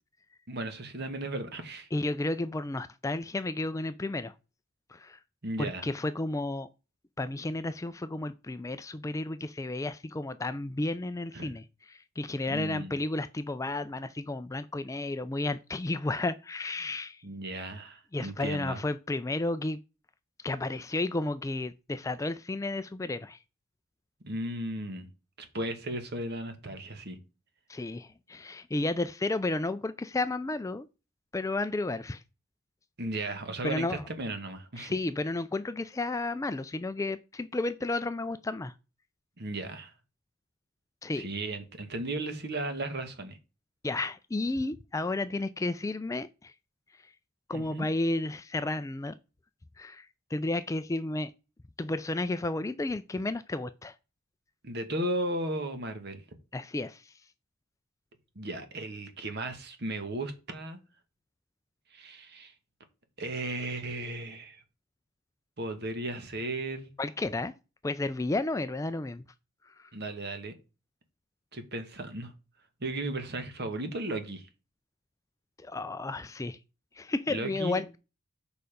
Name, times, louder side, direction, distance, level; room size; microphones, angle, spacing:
voice 1, 0.5-1.9 5.4-5.9 11.3-11.5 12.5-13.0 17.2-18.8 24.2-25.1 25.4-27.2 33.0-34.9 39.4-39.9 41.1-43.4 47.5-47.9 54.6-56.2 58.3-60.8 61.9-62.5 63.2-64.6 65.6-66.9 69.9-70.5 71.5-72.3 72.8-74.5 77.3-77.8, right 2 dB, 50° right, 1.4 m, -35 dB
voice 2, 1.9-4.3 4.9-5.2 5.6-6.7 7.2-17.2 18.1-19.8 20.4-23.4 27.7-30.9 31.3-32.2 33.6-34.0 34.8-38.7 41.0-41.3 43.8-46.5 47.0-47.1 47.5-49.2 49.8-50.1 50.3-51.3 51.8-53.9 56.5-57.1 67.0-67.5 67.8-69.2 69.6-69.9 75.6-76.6 76.9-78.0, left 2 dB, 15° left, 0.3 m, -32 dB
6.9 x 5.2 x 5.1 m
head